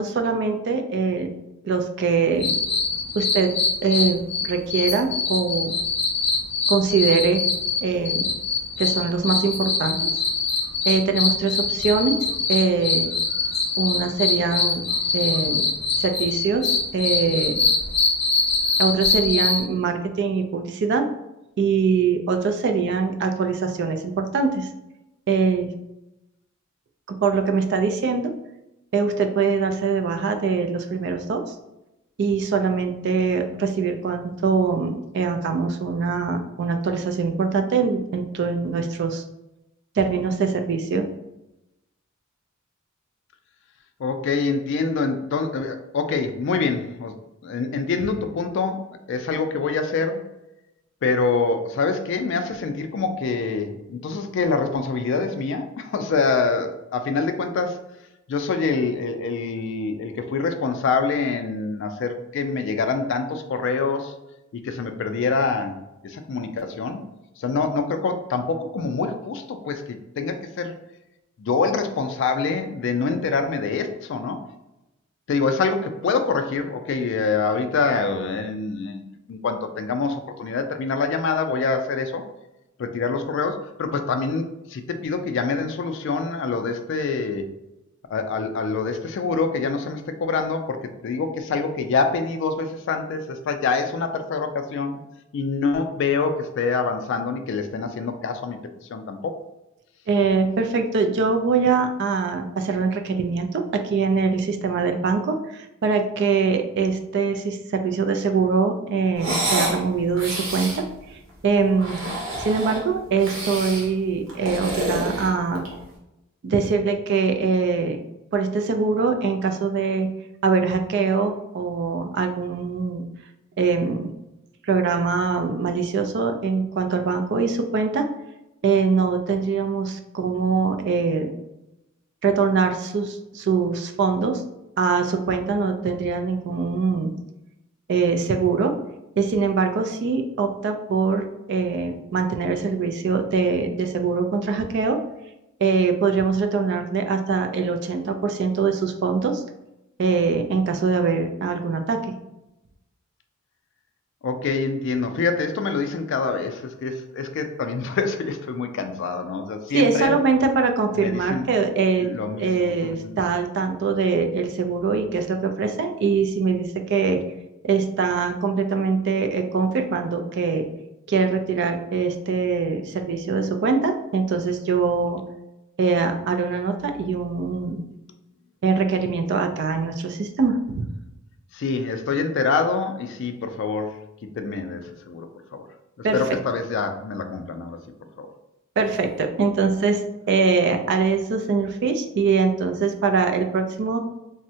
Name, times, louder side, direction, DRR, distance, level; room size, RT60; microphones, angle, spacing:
voice 1, 0.0-1.3 1.6-2.6 3.1-3.5 3.8-5.8 6.7-7.4 7.8-8.3 8.8-10.1 10.9-12.2 12.5-13.1 13.8-14.8 15.1-15.7 16.0-17.6 18.8-21.1 21.6-24.7 25.3-25.7 27.1-28.3 28.9-31.5 32.2-39.2 40.0-41.1 100.1-110.8 111.4-112.0 112.4-115.6 116.4-118.0 118.3-120.1 120.4-123.1 123.6-124.1 124.6-128.1 128.6-131.3 132.2-134.4 134.8-137.1 137.9-138.7 139.2-145.0 145.6-149.4 150.0-152.1 159.7-162.1 162.4-167.2 167.6-170.7 171.1-175.2 175.8-177.8 178.6-180.9 186.0-186.4 188.8-190.0 190.3-194.0, right 5 dB, 60° right, 6 dB, 0.3 m, -23 dB
sound 1, 2.4-19.6, left 4 dB, 30° left, 0.6 m, -23 dB
voice 2, 44.0-47.1 47.4-50.2 51.0-57.8 58.3-64.1 64.5-65.8 66.1-67.0 67.4-70.7 71.4-74.4 75.3-79.0 79.3-82.2 82.8-87.4 88.1-95.0 95.3-98.6 98.9-99.4 154.2-160.1 160.9-161.4 162.0-163.2 181.6-183.9 184.4-184.8 185.1-185.3 185.5-185.6 186.1-187.8 188.2-188.3, left 4 dB, 65° left, 8 dB, 0.3 m, -25 dB
sound 2, 109.2-109.8 110.1-110.8 111.7-112.8 113.2-113.9 114.3-115.8, right 1 dB, 80° right, 1.0 m, -28 dB
3.4 x 2.1 x 2.7 m, 0.92 s
head